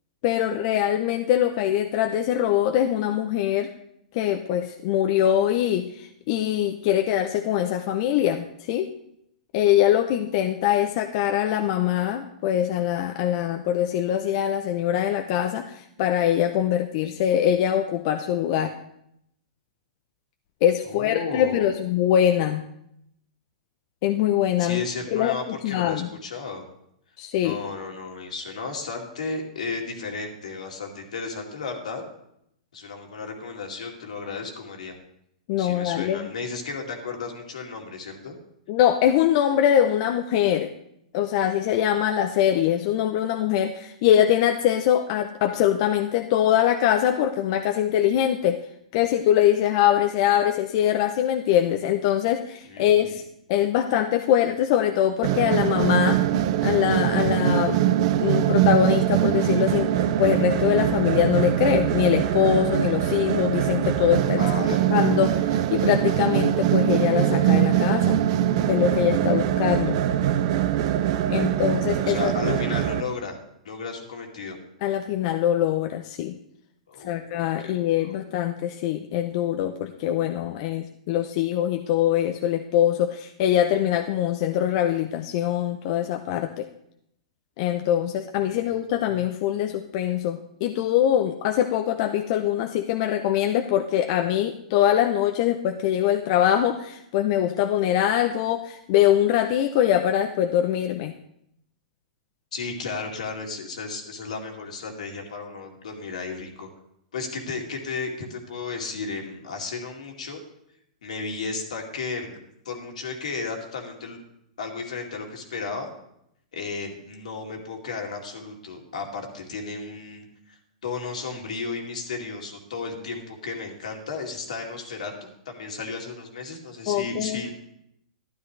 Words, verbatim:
pero realmente lo que hay detrás de ese robot es una mujer que pues murió y, y quiere quedarse con esa familia, ¿sí? Ella lo que intenta es sacar a la mamá, pues a la, a la, por decirlo así, a la señora de la casa para ella convertirse, ella ocupar su lugar. Es fuerte, pero Oh, es buena, es muy buena, sí, no sé ese es el si la has problema porque no lo he escuchado. escuchado. No, Sí. no, no, y suena bastante eh, diferente, bastante interesante, la verdad. Es una muy buena recomendación, te lo agradezco, María. Sí No, me suenan. dale. Me dices que no te acuerdas mucho del nombre, ¿cierto? No, es un nombre de una mujer, o sea, así se llama la serie, es un nombre de una mujer y ella tiene acceso a absolutamente toda la casa porque es una casa inteligente, que si tú le dices abre, se abre, se cierra, ¿sí me entiendes? Entonces Mm, es, es bastante fuerte, sobre todo porque a la mamá, a la, a la mm, protagonista, por decirlo así, pues el resto de la familia no le cree, ni el esposo, ni los hijos, dicen que todo está exagerando y prácticamente pues ella la saca de la casa de lo que ella está buscando. Entonces, o sea, esa a la final lo logra, logra su cometido. a la final lo logra, sí. Oh, Saca, qué y es duro. bastante, sí, es duro porque, bueno, es los hijos y todo eso, el esposo, ella termina como un centro de rehabilitación, toda esa parte. Entonces, a mí sí me gusta también full de suspenso. ¿Y tú hace poco te has visto alguna así que me recomiendes? Porque a mí todas las noches después que llego del trabajo, pues me gusta poner algo, veo un ratico ya para después dormirme. Sí, claro, claro, es- esa es, esa es la mejor estrategia para uno dormir ahí rico. Pues, ¿qué te, qué te, qué te puedo decir? Em, hace no mucho me vi esta que, em, por mucho de que era totalmente l- algo diferente a lo que esperaba, eh, no me puedo quedar en absoluto. Aparte, tiene un tono sombrío y misterioso todo el tiempo que me encanta. Es esta de Nosferatu, también salió hace unos meses, no sé si, Ok. si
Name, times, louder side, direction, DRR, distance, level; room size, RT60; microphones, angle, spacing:
voice 1, 0.2-3.7 4.1-8.9 9.5-18.7 20.6-22.6 24.0-24.8 25.1-26.1 27.2-27.6 35.5-36.3 38.7-40.7 41.1-48.6 48.9-53.2 53.5-56.2 56.6-57.8 58.2-68.2 68.7-70.0 71.3-72.6 74.8-76.4 77.0-86.7 87.6-101.1 126.9-127.5, left 11 dB, 50° left, 6 dB, 0.6 m, -23 dB
voice 2, 20.9-21.7 24.6-26.7 27.3-32.0 32.7-35.0 35.6-38.4 52.7-53.2 64.4-64.8 72.0-73.4 73.6-74.6 76.9-78.1 88.4-89.2 102.5-106.7 107.1-110.4 111.0-112.4 112.7-114.2 114.6-115.9 116.5-127.5, left 4 dB, 80° left, 2 dB, 2.2 m, -34 dB
Night Synth Sequence, 55.2-73.0, right 11 dB, 55° right, 0.6 m, -22 dB
12.5 x 11.5 x 3.2 m, 0.76 s
hypercardioid pair, 120°, 4 cm